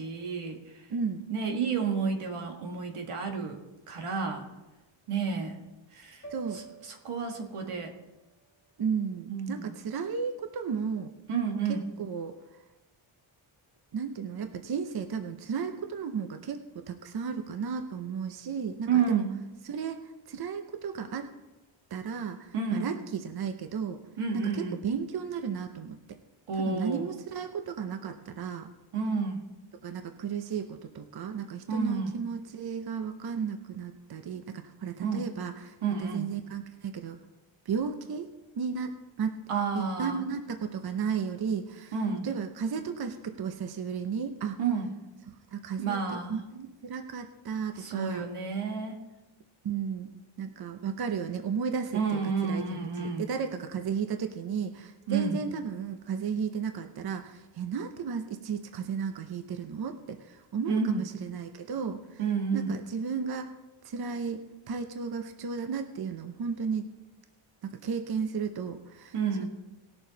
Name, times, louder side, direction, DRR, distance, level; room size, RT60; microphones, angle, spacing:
voice 1, 0.0-0.8 1.3-3.6 3.9-4.5 5.1-5.6 5.9-6.2 6.5-7.9 9.3-9.7 11.3-11.8 18.9-19.3 22.5-22.9 24.2-24.8 26.5-27.1 28.9-29.4 31.7-32.2 35.0-35.3 35.8-36.3 39.5-40.2 41.9-42.3 44.6-44.9 45.8-46.3 47.8-49.0 51.9-53.3 55.1-55.4 60.7-61.0 62.2-62.7 69.1-69.5, right 5 dB, 90° right, 3 dB, 1.7 m, -30 dB
voice 2, 0.9-1.2 6.3-6.6 8.8-11.1 12.0-12.4 13.9-19.3 19.6-21.3 21.9-24.0 24.3-26.2 26.6-28.7 29.8-37.2 37.7-38.3 38.6-39.4 39.7-41.9 42.2-44.6 45.3-48.3 49.6-50.1 50.4-62.2 62.5-63.6 63.8-66.9 67.6-69.1 69.4-69.5, right 6 dB, 50° right, 7 dB, 0.7 m, -34 dB
sound 1, 6.2-10.5, right 4 dB, 30° left, 1.4 m, -51 dB
18.5 x 7.0 x 4.0 m, 1.1 s
wide cardioid pair, 155°, 49 cm